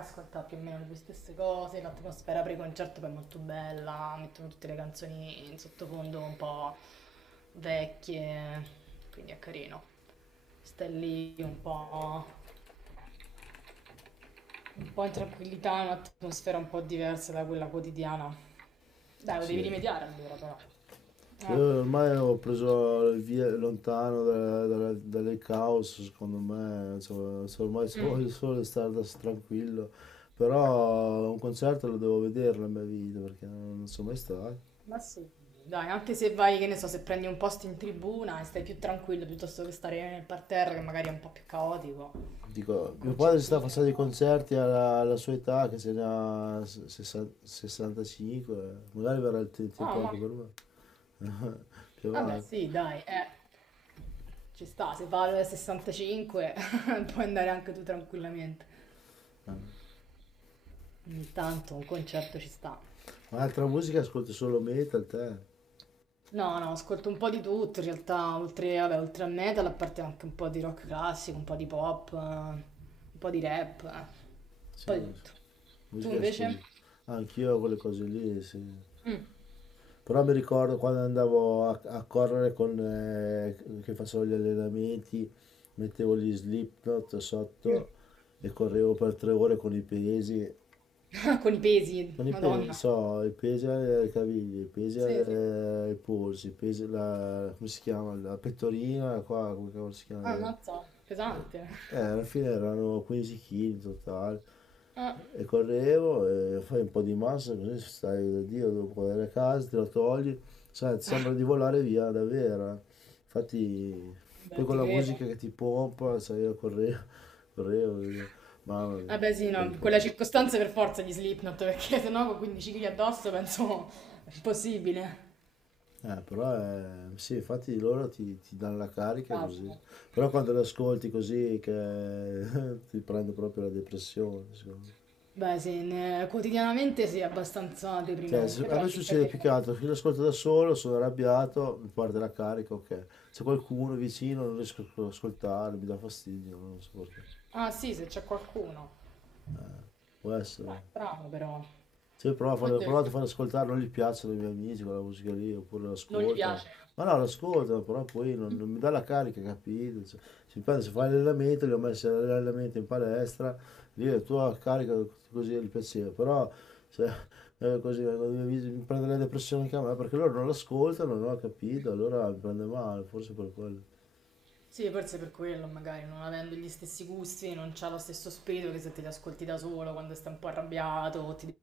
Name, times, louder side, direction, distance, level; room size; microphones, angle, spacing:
voice 1, 0.0-8.8 9.1-9.8 10.8-12.4 13.0-13.1 13.6-14.0 14.5-18.5 19.2-20.7 21.4-22.0 27.9-28.2 34.9-35.3 35.6-42.4 43.0-44.1 49.8-50.2 52.1-53.4 54.0-54.1 54.6-58.9 59.5-59.9 61.1-62.9 63.7-63.8 66.3-72.9 73.2-74.3 74.9-75.3 76.0-76.6 77.3-77.4 79.0-79.3 87.7-87.8 88.4-88.5 91.1-92.8 95.0-95.2 100.2-102.0 105.0-105.3 111.1-111.3 114.4-115.2 118.1-118.3 119.1-125.3 129.3-129.8 130.1-130.4 135.4-139.6 147.1-148.9 149.5-149.7 150.6-151.7 152.6-152.9 156.1-156.7 158.5-158.6 171.8-171.9 174.7-181.5, right 6 dB, 60° right, 0.5 m, -34 dB
voice 2, 11.8-12.2 15.2-15.3 19.4-19.7 20.9-21.0 21.4-34.6 42.4-50.5 51.2-52.4 59.5-59.7 63.1-65.4 74.8-75.1 75.9-76.6 77.1-78.8 80.1-85.3 85.8-87.8 88.4-90.5 92.2-100.5 101.3-101.4 101.9-104.4 105.3-110.4 110.7-114.1 114.5-119.1 119.6-119.9 126.0-134.9 138.3-147.1 149.6-149.8 150.2-150.8 152.2-156.6 157.0-160.4 160.6-173.8, left 6 dB, 60° left, 0.5 m, -31 dB
2.5 x 2.3 x 2.2 m
cardioid pair, 90°, 0 cm